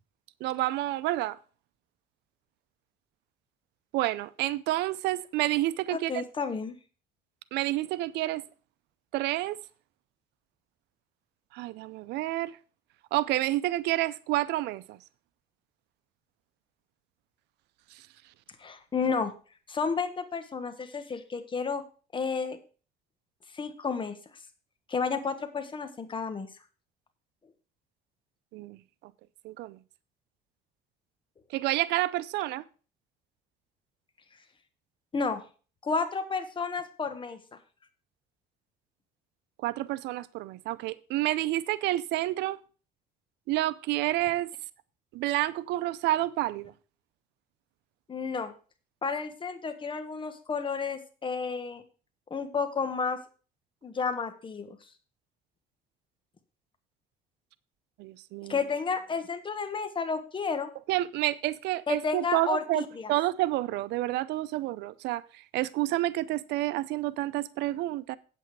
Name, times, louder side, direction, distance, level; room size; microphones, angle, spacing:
voice 1, 0.4-1.4 3.9-6.2 7.5-8.4 9.1-9.6 11.5-12.6 13.1-15.0 17.9-18.0 28.5-28.8 29.4-29.8 31.5-32.6 39.6-42.6 43.5-44.5 45.1-46.7 58.0-58.6 60.9-62.8 63.1-68.2, right 16 dB, 85° right, 0.6 m, -29 dB
voice 2, 5.9-6.7 18.6-19.3 19.7-21.8 22.1-22.6 23.5-24.2 24.9-26.5 35.1-35.4 35.8-37.4 48.1-48.5 49.0-51.8 52.3-53.2 53.8-54.8 58.5-60.7 61.9-63.1, left 5 dB, 30° left, 1.3 m, -31 dB
8.4 x 8.3 x 4.7 m
cardioid pair, 110°, 17 cm